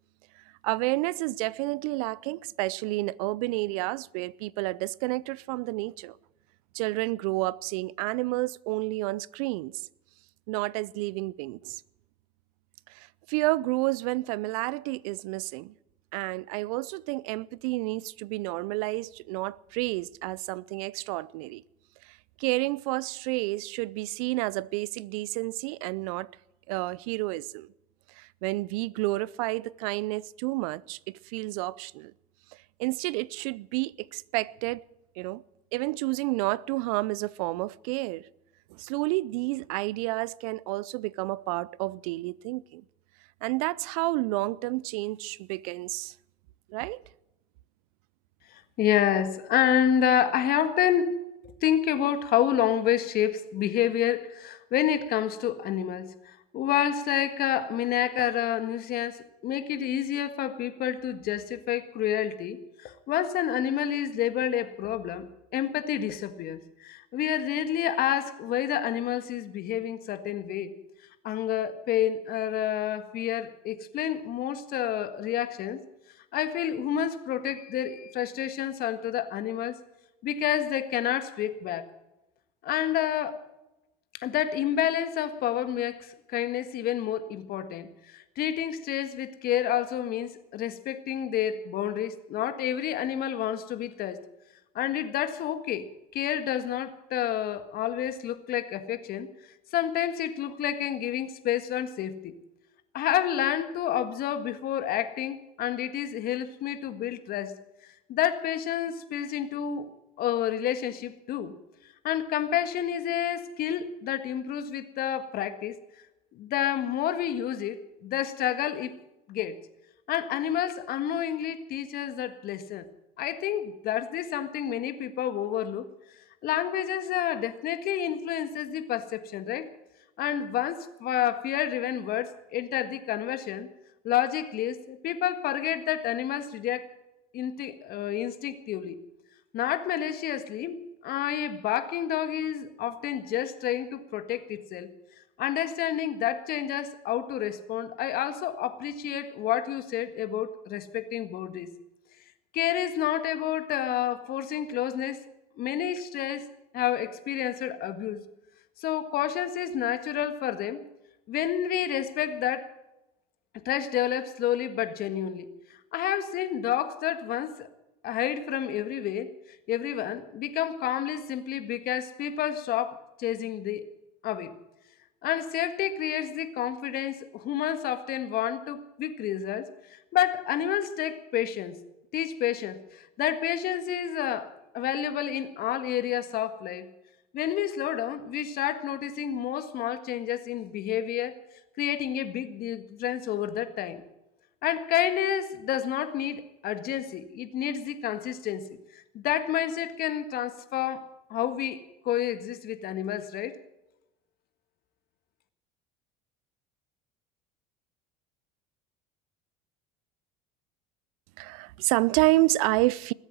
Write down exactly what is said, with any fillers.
Awareness is definitely lacking, especially in urban areas where people are disconnected from the nature. Children grow up seeing animals only on screens, not as living beings. Fear grows when familiarity is missing. And I also think empathy needs to be normalized, not praised as something extraordinary. Caring for strays should be seen as a basic decency and not uh, heroism. When we glorify the kindness too much, it feels optional. Instead, it should be expected, you know, even choosing not to harm is a form of care. Slowly, these ideas can also become a part of daily thinking. And that's how long term change begins, right? Yes, and uh, I often think about how language shapes behavior when it comes to animals. Words like uh, minac or uh, nuisance make it easier for people to justify cruelty. Once an animal is labeled a problem, empathy disappears. We are rarely asked why the animal is behaving certain way. Anger, pain, or uh, fear explain most uh, reactions. I feel humans protect their frustrations onto the animals because they cannot speak back. And uh, that imbalance of power makes kindness even more important. Treating strays with care also means respecting their boundaries. Not every animal wants to be touched, and it, that's okay. Care does not uh, always look like affection. Sometimes it looks like in giving space and safety. I have learned to observe before acting, and it is helps me to build trust. That patience spills into a relationship too. And compassion is a skill that improves with the practice. The more we use it, the struggle it gets. And animals unknowingly teach us that lesson. I think that's the something many people overlook. Languages uh, definitely influences the perception, right? And once uh, fear-driven words enter the conversion, logic leaves. People forget that animals react inti- uh, instinctively, not maliciously. Uh, a barking dog is often just trying to protect itself. Understanding that changes how to respond. I also appreciate what you said about respecting boundaries. Care is not about uh, forcing closeness. Many strays have experienced abuse. So, caution is natural for them. When we respect that, trust develops slowly but genuinely. I have seen dogs that once hide from everywhere, everyone, become calmly simply because people stop chasing the away. And safety creates the confidence. Humans often want to quick results, but animals take patience, teach patience. That patience is uh, valuable in all areas of life. When we slow down, we start noticing more small changes in behavior, creating a big difference over the time. And kindness does not need urgency, it needs the consistency. That mindset can transform how we coexist with animals, right? Sometimes I feel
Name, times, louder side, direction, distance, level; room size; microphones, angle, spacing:
voice 1, 0.6-6.2 6.7-9.9 10.5-11.8 12.9-15.7 16.1-21.6 22.0-26.3 26.7-27.7 28.2-31.0 31.3-32.1 32.8-34.8 35.2-35.4 35.7-38.3 38.7-42.8 43.4-46.1 46.7-47.0 211.4-213.1, right 21 dB, 70° right, 0.5 m, -30 dB
voice 2, 48.5-51.2 51.6-65.2 65.5-70.7 71.2-75.8 76.3-79.8 80.2-81.8 82.6-83.4 84.2-94.2 94.7-95.8 96.1-99.3 99.7-102.3 102.9-107.5 108.1-109.9 110.2-111.5 112.0-115.7 116.3-118.9 119.3-119.5 120.1-122.8 123.2-125.8 126.4-129.7 130.2-133.7 134.0-136.9 137.3-139.0 139.5-144.9 145.4-151.7 152.5-155.2 155.6-156.5 156.7-158.2 158.8-160.8 161.3-162.7 163.6-165.5 165.9-167.7 168.0-169.3 169.7-173.8 174.2-174.5 175.2-181.8 182.1-186.9 187.3-191.3 191.8-194.0 194.6-198.7 198.9-201.0 201.3-203.5, left 10 dB, 55° left, 1.7 m, -29 dB
20.0 x 8.2 x 8.7 m
hypercardioid pair, 75°, 19 cm